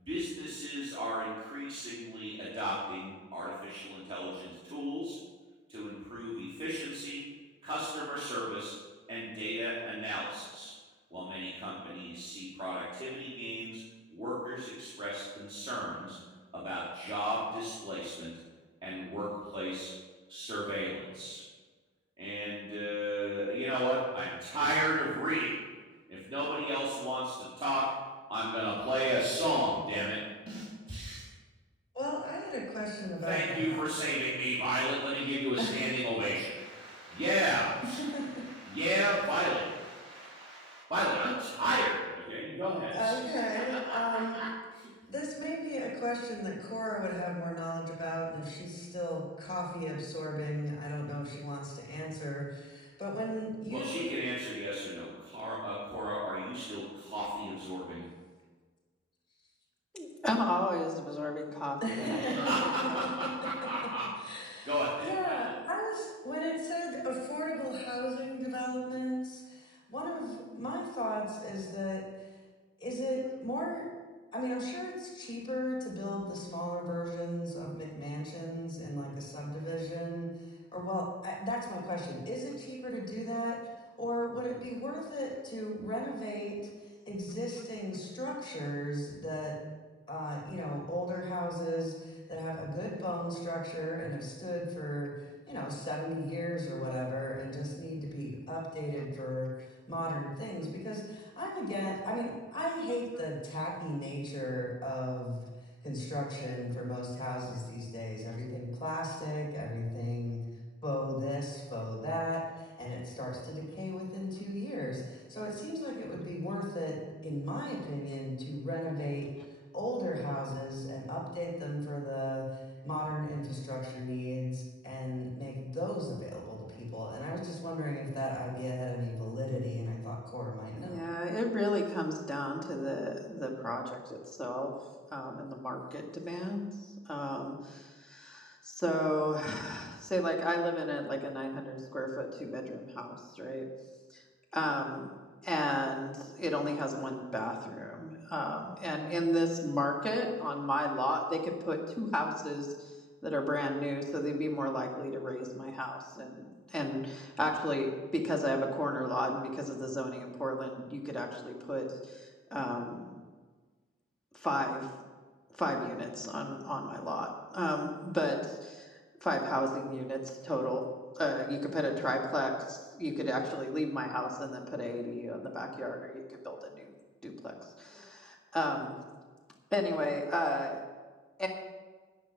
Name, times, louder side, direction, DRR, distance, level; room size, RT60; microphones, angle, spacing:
voice 1, 0.0-5.2 5.7-7.2 7.6-8.7 9.1-10.7 11.1-13.8 14.1-16.2 16.5-18.4 18.8-19.9 20.3-21.4 22.2-25.6 26.1-27.9 28.3-30.2 30.5-31.3 33.3-44.5 44.8-44.9 53.7-58.1 62.0-64.1 64.6-65.5, right 1 dB, 30° right, -8 dB, 3.0 m, -34 dB
voice 2, 31.9-33.8 35.6-35.8 38.0-38.5 38.9-39.0 42.9-44.4 45.1-54.1 61.8-63.1 64.2-64.7 65.0-72.3 72.8-73.9 74.3-83.6 84.0-86.7 87.1-89.5 90.1-110.4 110.8-117.0 117.2-119.3 119.7-131.0, equal, 30° left, -2 dB, 4.1 m, -36 dB
voice 3, 59.9-62.5 62.9-63.0 130.8-134.7 135.1-143.6 144.1-144.2 144.5-145.1 145.4-152.7 153.2-163.1 164.3-164.9 165.6-168.9 169.2-170.8 171.2-176.9 177.2-179.0 179.7-180.8 181.4-181.5, left 1 dB, 5° left, -1 dB, 2.0 m, -34 dB
11.0 x 10.5 x 6.0 m, 1.4 s
head